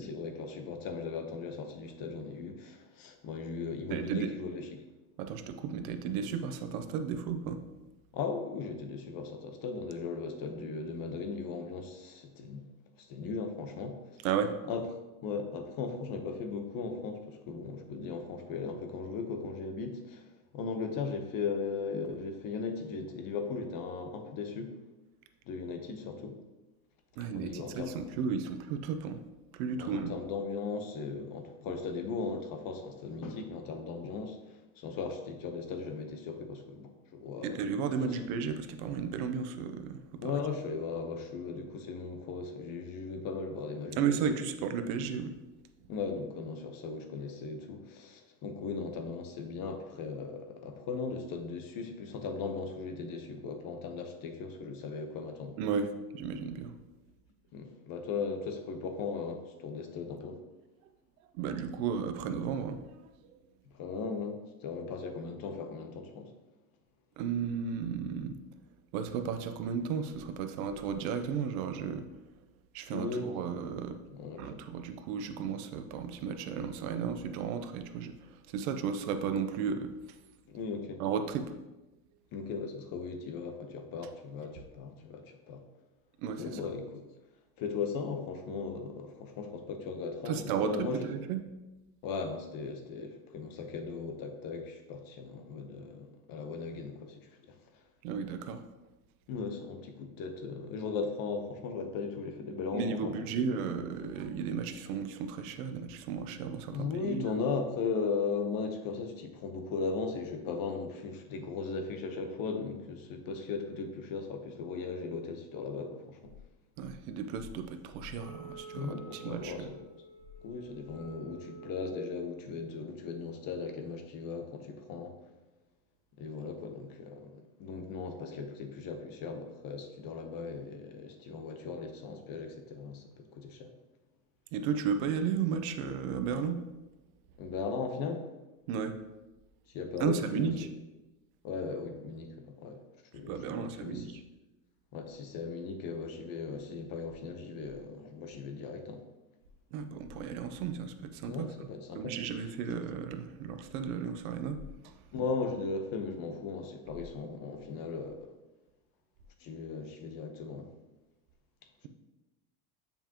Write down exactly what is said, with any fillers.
C'est vrai qu'en supporter, moi j'avais attendu la sortie du stade, j'en ai eu. Moi j'ai eu Immobilier qui joue au Béchik. Attends, je te coupe, mais t'as été déçu par certains stades des fois ou pas? Ah oui, j'ai été déçu par certains stades. Déjà le stade du, de Madrid, niveau ambiance, c'était, c'était nul, hein, franchement. Ah ouais? Après, ouais, après en France, j'en ai pas fait beaucoup en France, parce que bon, je peux te dire, en France, je peux y aller un peu quand je veux, quoi, quand j'y habite. En Angleterre, j'ai fait, euh, j'ai fait United j'ai été, et Liverpool, j'étais un, un peu déçu. De United surtout. Ouais, United, ils sont plus, ils sont plus au top, hein. Plus du tout. En termes d'ambiance, et, en tout cas, le stade est beau, hein, le Trafford c'est un stade mythique, mais en termes d'ambiance, sans soit l'architecture des stades, j'ai jamais été surpris parce que bon, je vois. Et t'es allé voir des matchs du P S G parce qu'il y a vraiment une belle ambiance euh, au Paris. Ouais, je suis allé voir, je suis, du coup, c'est mon pro, j'ai, j'ai vais pas mal voir des matchs. Ah, mais c'est vrai que tu supportes le P S G, oui. Ouais, donc non, sur ça, oui, je connaissais et tout. Donc, oui, non, en termes d'ambiance, c'est bien. Après, euh, après, non, de stade déçu, c'est plus en termes d'ambiance où j'ai été déçu, quoi. Pas en termes d'architecture, parce que je savais à quoi m'attendre. Ouais, j'imagine bien. Bah toi, toi c'est prévu pour quand euh, ce tour des stades un peu? Bah du coup euh, après novembre. Après novembre, ouais. C'était vraiment partir combien de temps, faire combien de temps tu penses? Hum... Ouais, c'est pas partir combien de temps, ce serait pas de faire un tour directement, genre je, je fais un oui. tour, euh, ouais. un tour, du coup je commence par un petit match à l'Allianz Arena, ensuite je rentre et tu vois, je... c'est ça, tu vois, ce serait pas non plus euh, oui, okay. un road trip. Ok, ouais, ça serait oui, tu vas, après tu repars, tu vas, tu repars, tu vas, tu repars. Ouais, c'est ça. Ouais, fais-toi ça, hein, franchement, euh, franchement, je pense pas que tu regretteras. Toi, c'était un road trip que t'avais fait? Ouais, c'était, c'était, j'ai pris mon sac à dos, tac tac, je suis parti en mode euh, à la one again, quoi, si je puis dire. Ah oui, d'accord. Ouais, c'est un petit coup de tête. Euh, je regrette, franchement, je regrette pas du tout, j'ai fait des belles rencontres. Mais niveau budget, il euh, y a des matchs qui sont, qui sont très chers, des matchs qui sont moins chers dans certains oui, pays. Oui, t'en as, après, euh, moi, des trucs comme ça, tu t'y prends beaucoup à l'avance et je vais pas avoir non plus des grosses affiches à chaque fois, donc c'est pas ce qui va te coûter le plus cher, ça sera plus le voyage et l'hôtel si tu dors là-bas, quoi, franchement. Ouais, et des places, ça doit pas être trop cher alors, si tu veux avoir des petits matchs. Ouais, oui, ça dépend où tu te places déjà, où tu vas être, où tu vas être dans le stade, à quel match tu vas, quand tu prends. Et voilà quoi, donc, euh, donc non, c'est parce qu'il c'est plus cher, plus cher. Après, si tu dors là-bas et, et si tu vas en voiture, l'essence, péage, et cetera, ça peut te coûter cher. Et toi, tu veux pas y aller au match euh, à Berlin? Berlin en finale? Ouais. Y a pas ah non, c'est à Munich. Ouais, ouais, oui, Munich. Ouais. Je suis pas à Berlin, c'est à Munich. Ouais, si c'est à Munich, euh, j'y vais, euh, si Paris en finale, j'y vais, euh, moi j'y vais direct. Hein. Ouais, bah, on pourrait y aller ensemble, tiens, ça peut être sympa. Ouais, ça peut être sympa. J'ai jamais fait euh, leur stade, l'Allianz Arena. Moi, moi j'ai déjà fait, mais je m'en fous, hein, si Paris sont en, en finale, euh, j'y vais, j'y vais directement.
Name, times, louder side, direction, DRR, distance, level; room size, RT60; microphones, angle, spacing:
voice 1, 0.1-4.8 8.1-12.7 13.0-14.0 14.7-14.9 15.2-20.3 20.5-24.8 25.5-26.4 27.3-28.0 29.7-37.6 37.9-38.1 40.2-44.4 45.9-55.6 57.5-60.4 63.7-66.3 72.9-73.3 74.1-74.6 80.5-81.0 82.3-85.6 86.4-87.0 87.6-91.1 92.0-97.8 99.3-103.5 106.7-116.3 118.7-119.7 120.4-125.2 126.2-133.7 137.4-138.2 139.7-140.5 141.4-142.8 143.1-144.2 144.9-149.0 151.3-152.1 155.1-158.3 159.4-160.7, left 4 dB, 50° left, 5 dB, 1.1 m, -37 dB
voice 2, 3.9-4.3 5.2-7.6 14.2-14.5 27.2-29.2 29.5-30.1 37.4-40.3 44.0-45.4 55.6-56.7 61.3-63.1 67.2-68.4 68.9-72.1 72.7-74.0 74.4-80.2 81.0-81.5 86.2-86.7 90.3-91.4 98.0-98.6 102.7-107.3 116.8-119.7 134.5-136.6 138.7-139.0 140.0-140.7 143.3-144.2 149.7-151.7 151.9-154.9, right 6 dB, 75° right, 8 dB, 0.8 m, -34 dB
Wind instrument woodwind instrument, 118.2-122.3, right 3 dB, 75° left, 1.0 m, -49 dB
7.2 x 5.3 x 3.0 m, 1.1 s
supercardioid pair, 100°, 44 cm